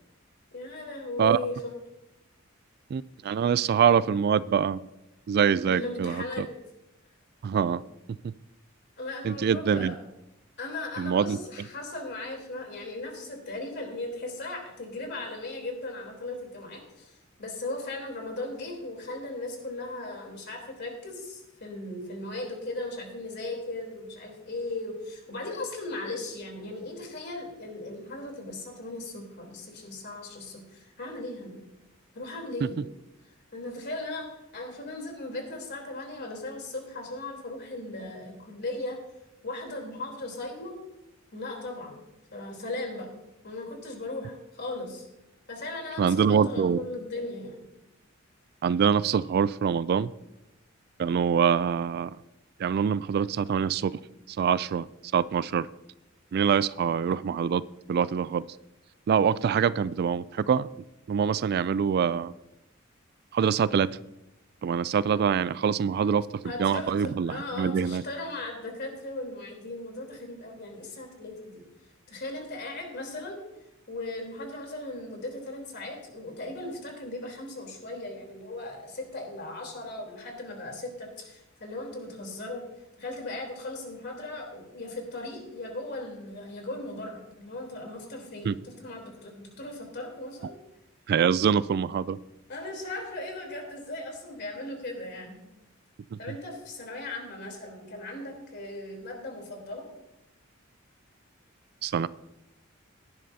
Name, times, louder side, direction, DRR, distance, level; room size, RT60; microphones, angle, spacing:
voice 1, 0.5-1.6 5.7-6.5 9.0-10.0 10.6-31.6 32.1-32.8 33.5-39.0 39.4-40.8 41.3-42.0 42.3-43.1 43.4-45.0 45.5-47.6 66.4-71.6 72.1-73.4 73.9-82.6 83.0-90.6 92.5-95.4 96.2-99.9, left 2 dB, 55° left, 2 dB, 3.5 m, -37 dB
voice 2, 2.9-4.9 5.3-6.5 7.4-7.8 8.2-8.3 9.2-9.9 11.0-11.4 46.0-46.8 48.6-50.1 51.0-52.2 52.6-54.0 54.3-54.9 55.1-55.7 56.3-57.6 57.9-58.4 59.1-60.7 61.1-62.3 63.3-64.0 64.6-66.3 66.6-68.0 88.4-88.6 91.1-92.2 96.1-96.2 101.8-102.1, right 7 dB, 50° right, 19 dB, 0.3 m, -24 dB
18.0 x 11.0 x 2.7 m, 0.93 s
head